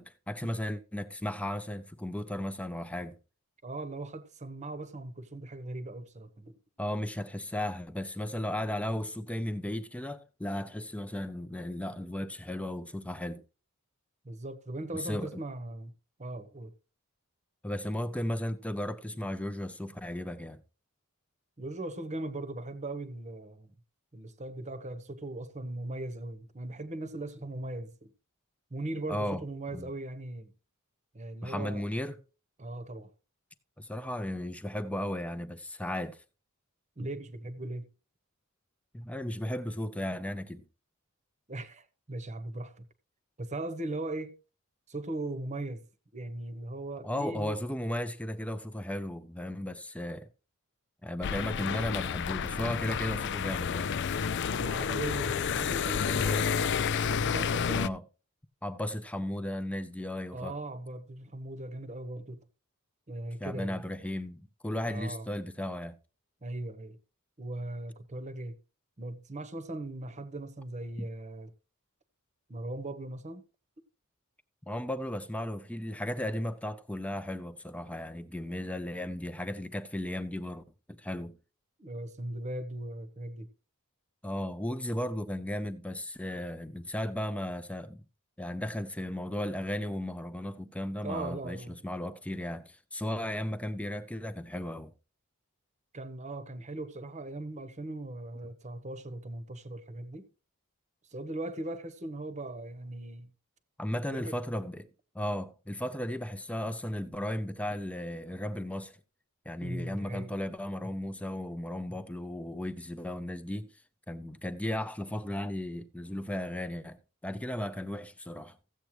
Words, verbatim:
عكس مثلا انك تسمعها مثلا في الكمبيوتر مثلا ولا حاجه. اه لو خدت سماعه بس ام كلثوم دي حاجه غريبه قوي بصراحه. اه مش هتحسها، بس مثلا لو قاعد على القهوه الصوت جاي من بعيد كده، لا هتحس مثلا لا الفايبس حلوه وصوتها حلو. بالظبط. طب انت بس مثلا بتسمع؟ اه قول. بس ممكن مثلا انت جربت تسمع جورج وسوف هيعجبك يعني. جورج وسوف جامد برضو، بحب قوي ال- الستايل بتاعه كده، صوته اصلا مميز قوي. انا بحب الناس اللي صوتها مميز. منير برضو صوته اه مميز قوي يعني. آه، اللي هو محمد بح... منير اه طبعا. الصراحه مش بحبه قوي يعني، بس عادي. ليه مش بتحبه ليه؟ انا مش بحب صوته يعني انا كده. ماشي يا عم براحتك. بس انا قصدي اللي هو ايه، صوته مميز يعني، اللي هو اه هو في. صوته مميز كده كده وصوته حلو فاهم، بس آه، يعني بكلمك ان انا ما بحبوش، بس هو كده كده صوته جامد يعني. اه عباسة حمودة الناس دي ايوه. اه عبد الحليم حموده جامد قوي برضو. آه شعبان عبد كده. الرحيم كل واحد ليه اه ستايل بتاعه يعني. ايوه ايوه. وكنت اقول لك ايه، ما بتسمعش مثلا حد مثلا زي آه، مروان بابلو مثلا؟ مروان بابلو بسمع له في الحاجات القديمة بتاعته كلها حلوة بصراحة يعني، الجميزة الأيام دي، الحاجات اللي كانت في الأيام دي برضه كانت حلوة. آه، سندباد والحاجات دي. اه ويجز برضه كان جامد، بس آه، من ساعة بقى ما سا... يعني دخل في موضوع الأغاني والمهرجانات والكلام ده اه ما بقتش لا بسمع له كتير يعني، بس هو أيام ما كان بيراب كده كان حلو أوي. كان اه كان حلو بصراحه ايام ألفين وتسعتاشر و18 والحاجات دي. بس هو دلوقتي بقى تحسه ان هو بقى يعني عامة بيعمل. الفترة ب... اه الفترة دي بحسها أصلا البرايم بتاع ال- الراب المصري يعني، امم دي لما كان حقيقة. طالع بقى مروان موسى ومروان بابلو وويجز بقى والناس دي، كان كانت دي أحلى فترة يعني نزلوا فيها أغاني يعني، بعد كده بقى كان وحش بصراحة.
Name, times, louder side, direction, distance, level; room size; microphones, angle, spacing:
voice 1, 0.0-3.2 6.8-13.4 14.9-15.3 17.6-20.6 29.1-29.4 29.7-29.9 31.4-32.2 33.8-36.2 38.9-40.6 47.0-50.3 51.0-53.9 57.7-58.0 58.6-60.6 63.4-66.0 71.0-71.1 74.7-81.4 84.2-88.0 88.4-94.9 103.8-104.9 105.1-108.9 109.5-113.7 114.1-118.6, left 1 dB, 5° left, 0.7 m, -35 dB
voice 2, 3.6-6.6 14.2-15.9 16.2-16.7 21.6-23.7 24.1-28.1 28.7-30.5 31.1-31.8 32.6-33.1 37.0-37.9 41.5-42.9 43.4-44.4 44.9-45.9 46.1-47.6 54.5-56.5 57.0-58.0 60.3-62.4 63.1-63.8 64.9-65.3 66.4-67.0 67.4-68.5 69.0-71.5 72.5-73.5 81.8-83.5 91.0-91.8 95.9-100.3 101.1-103.3 104.1-104.4 109.6-110.3, right 2 dB, 30° right, 1.1 m, -39 dB
sound 1, 51.2-57.9, left 7 dB, 55° left, 0.4 m, -30 dB
15.0 x 8.1 x 3.1 m
head